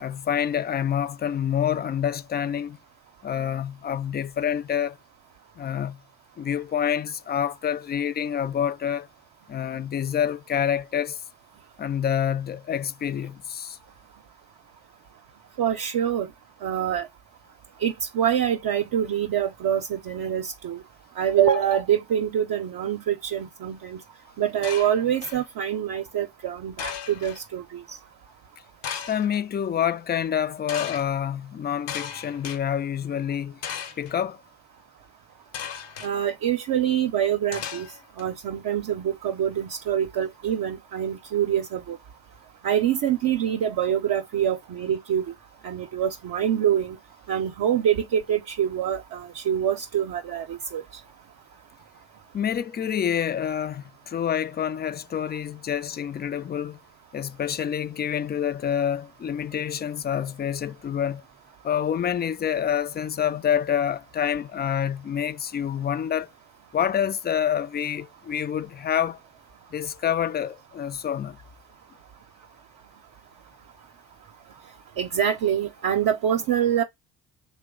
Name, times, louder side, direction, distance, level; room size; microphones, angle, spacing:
voice 1, 0.0-2.8 3.2-5.0 5.6-6.0 6.4-9.1 9.5-11.2 11.8-13.8 29.1-33.6 34.0-34.4 52.3-56.8 57.1-61.2 61.6-66.3 66.7-69.2 69.7-71.4, left 9 dB, 25° left, 0.4 m, -27 dB
voice 2, 15.6-16.3 16.6-17.1 17.8-20.8 21.2-24.0 24.4-28.0 36.0-37.9 38.2-42.0 42.6-45.2 45.6-47.0 47.3-50.8 75.0-76.8, right 9 dB, 55° right, 0.7 m, -25 dB
sound 1, 24.6-25.5 26.8-27.4 28.8-29.4 30.7-31.1 31.9-32.6 33.6-34.1 35.5-36.1 37.5-38.2, left 8 dB, 70° left, 0.9 m, -35 dB
3.0 x 2.1 x 3.6 m
supercardioid pair, 65°, 43 cm